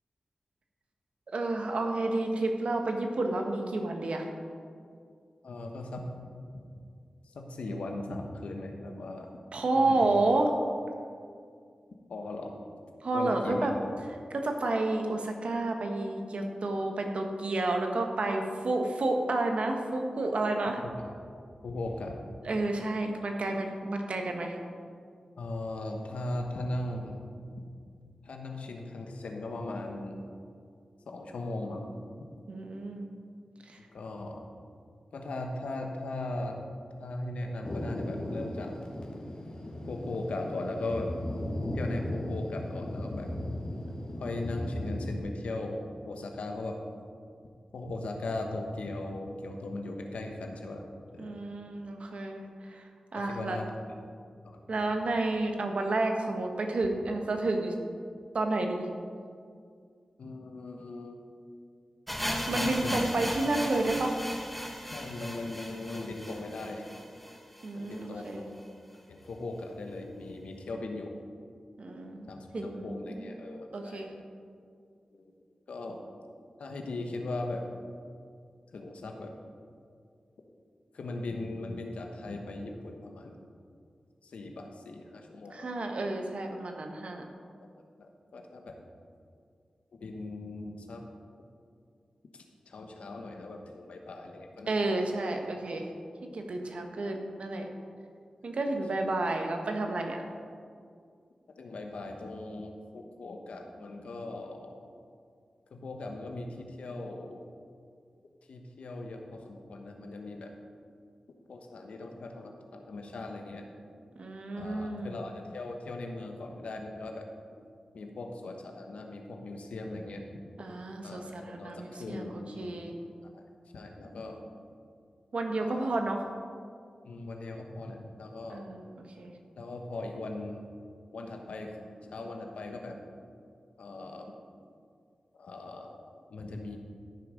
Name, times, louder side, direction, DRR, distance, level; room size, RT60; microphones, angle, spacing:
voice 1, 1.3-4.3 9.5-10.5 13.0-13.7 14.3-20.8 22.4-24.6 32.5-33.0 33.6-33.8 51.2-53.6 54.7-57.8 58.3-58.9 62.5-64.2 67.6-68.5 71.8-72.3 72.5-73.3 73.7-74.1 85.5-87.2 94.7-95.9 96.3-97.7 98.4-100.2 114.2-115.2 120.6-123.0 125.3-126.3 128.5-129.3, right 2 dB, 70° right, 3 dB, 1.3 m, -30 dB
voice 2, 5.4-6.0 7.2-9.3 9.7-10.1 12.1-12.6 13.1-13.7 20.8-21.1 21.6-22.2 25.3-27.2 28.2-30.2 31.0-31.9 33.9-34.5 35.1-36.6 37.0-38.7 39.9-41.1 41.7-43.3 44.2-46.8 47.7-50.8 51.1-51.3 53.2-53.7 54.4-54.9 60.2-61.2 62.5-63.1 64.9-66.9 67.7-68.5 69.1-71.2 72.3-74.1 75.1-75.3 75.7-76.0 76.6-77.7 78.7-79.3 80.9-83.3 84.2-85.7 87.6-87.7 88.3-88.8 89.9-91.0 92.3-95.2 98.5-98.7 101.6-104.8 105.7-107.4 108.5-110.5 111.5-113.6 114.6-117.3 117.9-120.2 121.0-122.8 123.3-123.4 123.7-124.4 125.6-125.9 127.0-128.6 129.6-130.7 131.1-131.8 132.0-133.0 133.8-134.3 135.3-136.8, left 2 dB, 85° left, 3 dB, 1.2 m, -39 dB
Thunder, 37.6-45.2, left 1 dB, 40° left, 1.8 m, -36 dB
sound 1, 62.1-68.0 68.2-68.3 68.6-68.7 69.3-69.4, equal, 5° left, 1.1 m, -36 dB
13.5 x 6.2 x 5.2 m, 2.2 s
cardioid pair, 55°, 2 cm